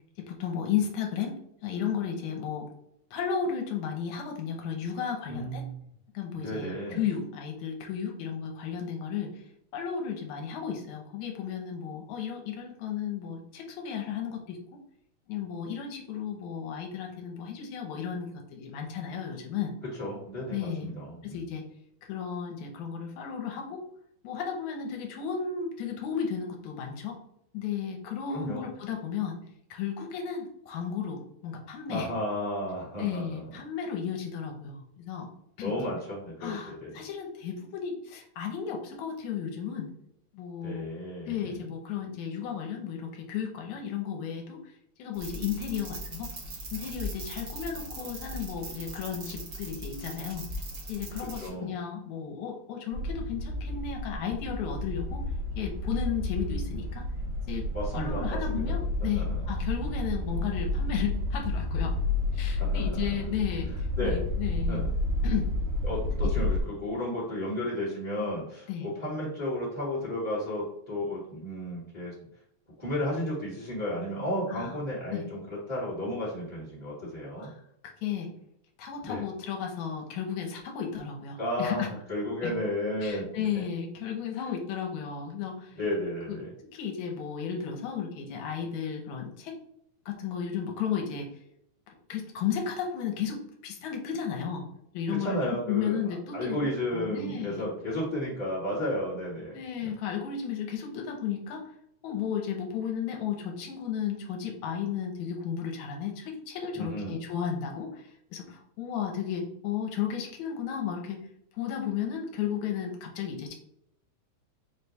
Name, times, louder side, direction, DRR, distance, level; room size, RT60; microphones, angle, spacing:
voice 1, 0.2-1.4 1.6-2.7 3.1-5.7 6.1-9.3 9.7-14.6 15.3-19.7 20.5-20.9 21.2-21.6 22.1-23.8 24.2-27.2 27.5-29.4 29.7-32.1 33.0-35.3 35.6-35.7 36.4-39.9 40.3-40.9 41.3-44.7 45.0-46.3 46.7-50.5 50.9-55.2 55.6-57.1 57.5-57.6 57.9-61.9 62.3-64.8 65.2-65.5 68.7-68.9 74.5-74.7 75.1-75.3 77.4-77.5 77.8-78.3 78.8-81.9 82.4-82.5 83.0-85.8 86.3-86.4 86.7-89.6 90.1-91.3 91.9-94.7 94.9-97.7 99.5-101.7 102.0-111.2 111.5-113.5, left 7 dB, 85° left, 1 dB, 2.0 m, -34 dB
voice 2, 5.3-5.8 6.3-7.0 20.0-21.4 28.3-28.6 31.9-33.2 35.6-36.9 40.6-41.3 51.4-51.7 57.7-59.2 62.6-63.1 64.0-64.2 64.7-64.9 65.8-72.1 72.8-77.5 79.0-79.2 81.4-81.8 82.1-83.3 83.5-83.6 85.8-86.5 95.2-96.0 96.3-99.5 99.8-99.9 106.7-107.1, left 1 dB, 20° right, -8 dB, 1.2 m, -33 dB
sound 1, 45.1-51.5, right 1 dB, 75° right, 0.8 m, -39 dB
sound 2, 52.9-66.6, left 2 dB, 60° right, 1.9 m, -30 dB
5.0 x 2.2 x 4.1 m, 0.74 s
omnidirectional pair, 3.5 m